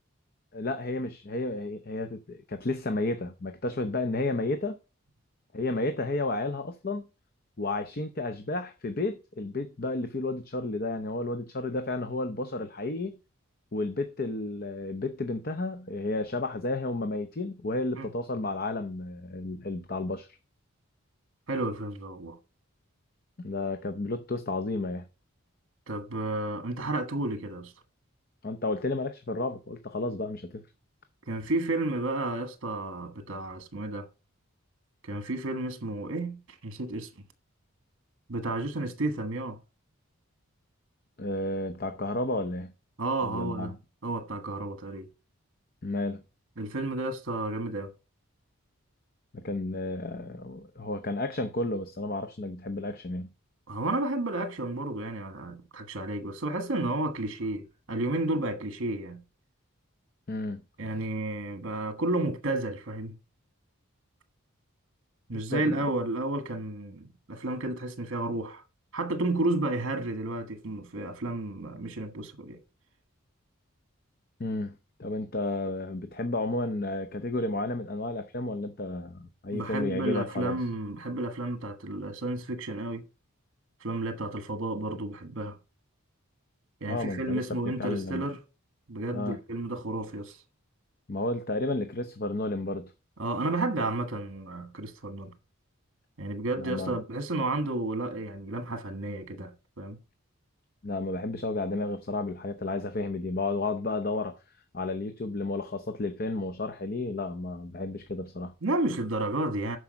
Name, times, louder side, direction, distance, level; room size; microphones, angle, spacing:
voice 1, 0.5-4.8 5.5-7.1 7.6-13.1 13.7-20.3 23.4-25.0 28.4-30.6 41.2-42.7 43.2-43.8 45.8-46.2 49.3-53.3 60.3-60.6 65.3-65.8 74.4-80.6 86.8-88.2 89.1-89.4 91.1-92.9 96.6-97.0 100.8-104.3 104.7-108.5, left 2 dB, 45° left, 0.7 m, -32 dB
voice 2, 21.5-22.4 25.9-27.7 31.3-34.1 35.0-37.1 38.3-39.6 43.0-43.7 44.0-45.1 46.6-47.9 53.7-59.2 60.8-63.2 65.3-68.6 68.9-72.6 79.5-83.0 83.8-85.6 86.8-88.4 88.9-90.4 93.2-95.3 96.2-99.5 99.8-100.0 108.6-109.8, right 2 dB, 60° right, 1.4 m, -32 dB
11.5 x 4.8 x 5.1 m
head